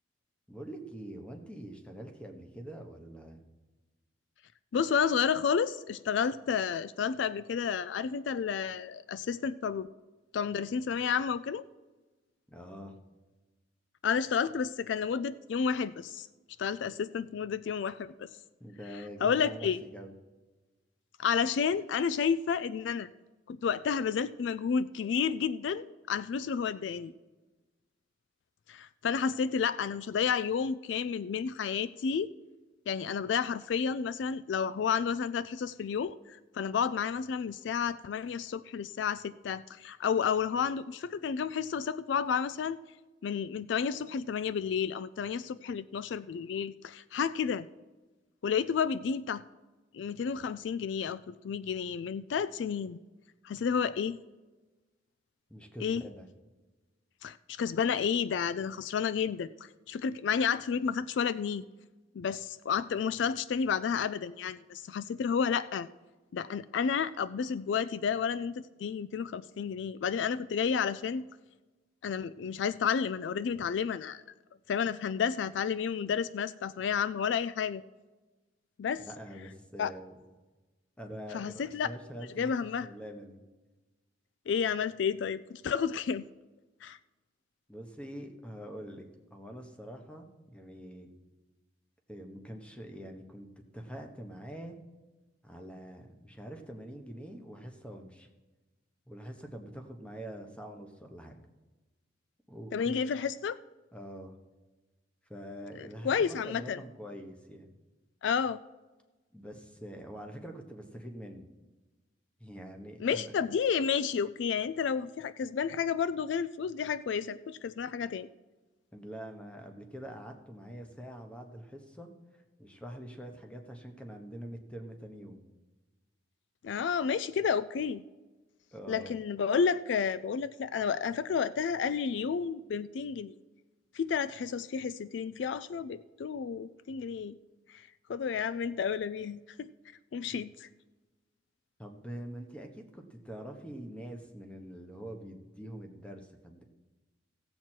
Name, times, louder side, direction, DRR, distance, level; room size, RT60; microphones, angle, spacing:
voice 1, 0.5-3.4 12.5-13.0 18.6-20.1 55.5-56.3 79.0-80.1 81.0-82.5 82.8-83.4 87.7-89.0 89.3-91.1 92.1-93.5 93.7-94.8 95.4-98.3 99.1-101.4 102.5-102.9 103.9-104.4 105.3-107.7 109.3-111.5 112.4-113.3 118.9-122.1 122.6-125.4 128.7-129.1 141.8-146.6, equal, 5° left, 4 dB, 1.1 m, -45 dB
voice 2, 4.7-9.9 10.3-11.6 14.0-16.3 16.6-18.3 19.2-19.8 21.2-23.1 23.5-27.1 28.7-32.3 32.9-42.8 43.2-47.7 48.4-49.4 49.9-53.0 53.4-54.2 55.8-56.0 57.2-59.5 59.9-61.6 62.1-65.9 66.3-71.2 72.0-74.2 74.7-77.8 78.8-79.0 79.8-79.9 81.3-81.9 82.4-82.9 84.5-86.2 86.8-87.0 102.7-103.6 105.8-106.8 108.2-108.6 113.0-118.3 126.6-128.0 128.9-133.3 133.9-137.4 137.7-137.8 138.1-139.7 140.1-140.7, left 6 dB, 75° left, 16 dB, 0.3 m, -31 dB
16.5 x 7.6 x 4.5 m, 1.2 s
head